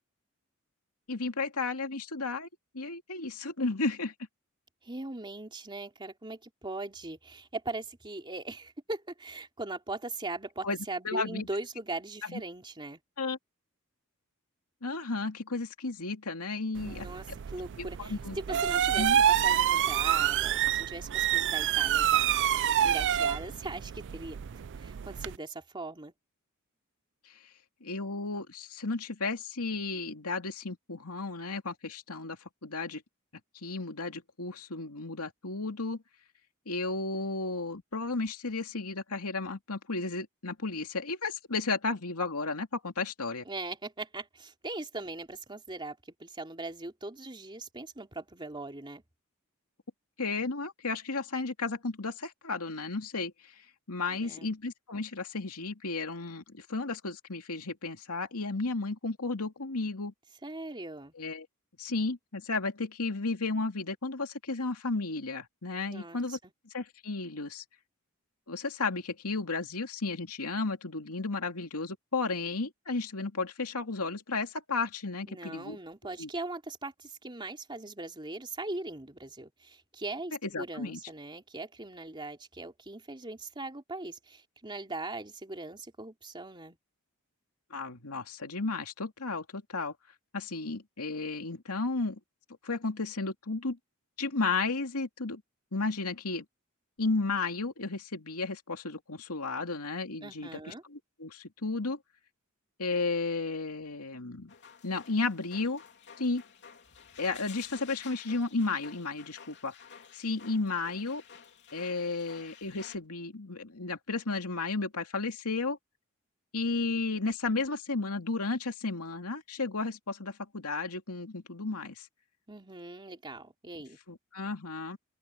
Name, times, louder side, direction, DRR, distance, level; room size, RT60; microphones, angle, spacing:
voice 1, 1.1-2.5 2.7-4.1 10.6-10.8 11.0-11.5 12.3-12.4 13.2-13.4 14.8-17.1 17.8-18.4 19.0-19.2 27.2-27.3 27.8-32.4 32.6-33.0 33.5-36.0 36.7-43.4 50.2-53.5 53.9-60.1 61.2-61.5 61.8-66.4 66.7-67.6 68.5-75.8 76.2-76.3 80.4-81.0 87.7-89.9 90.3-92.2 92.6-93.8 94.2-95.4 95.7-96.4 97.0-102.0 102.8-104.5 104.8-105.8 106.2-106.4 107.2-109.7 110.1-111.2 111.7-115.8 116.5-122.1 124.1-125.0, left 3 dB, 85° left, 2.5 m, -33 dB
voice 2, 4.8-13.0 16.8-19.1 19.4-24.4 24.8-26.1 43.0-43.1 43.4-49.0 54.1-54.5 60.4-61.1 65.9-66.5 75.2-86.8 100.2-100.8 122.5-124.0, right 2 dB, 20° right, 3.3 m, -40 dB
sound 1, 16.8-25.4, right 10 dB, 55° right, 0.4 m, -27 dB
sound 2, 104.5-113.0, left 7 dB, 55° left, 3.1 m, -52 dB
open air
head